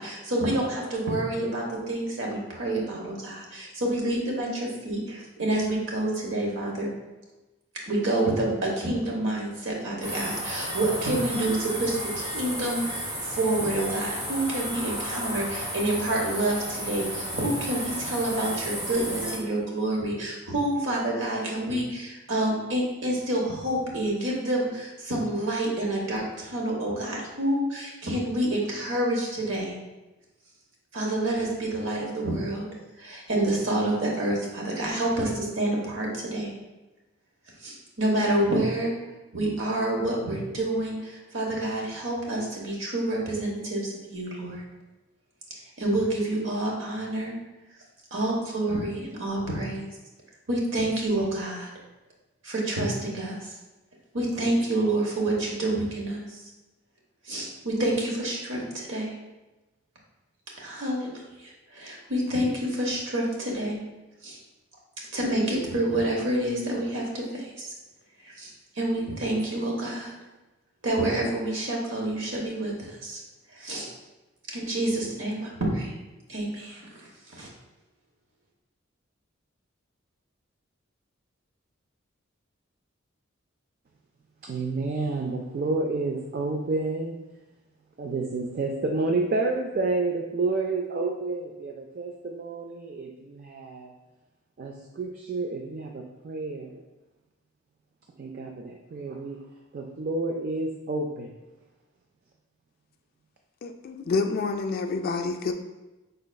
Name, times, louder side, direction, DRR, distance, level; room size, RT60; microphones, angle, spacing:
voice 1, 0.0-6.9 7.8-13.0 13.3-29.8 30.9-32.7 33.0-36.5 37.6-38.9 39.3-44.6 45.8-47.3 48.1-49.8 50.5-51.7 52.4-53.5 54.1-56.4 57.3-59.1 60.6-61.1 61.4-63.8 64.2-64.4 65.1-67.7 68.4-68.5 68.7-70.1 70.8-73.2 73.5-73.9 74.5-75.9 76.3-77.5, right 1 dB, 70° right, -2 dB, 1.1 m, -28 dB
sound 1, 10.0-19.4, equal, 25° right, 0.9 m, -33 dB
voice 2, 84.4-87.2 88.0-93.9 94.6-96.8 98.2-99.4 99.7-101.3, right 3 dB, 45° right, 2 dB, 0.3 m, -30 dB
voice 3, 103.6-105.5, left 4 dB, 45° left, 5 dB, 0.3 m, -28 dB
5.1 x 3.8 x 2.2 m, 1.1 s
head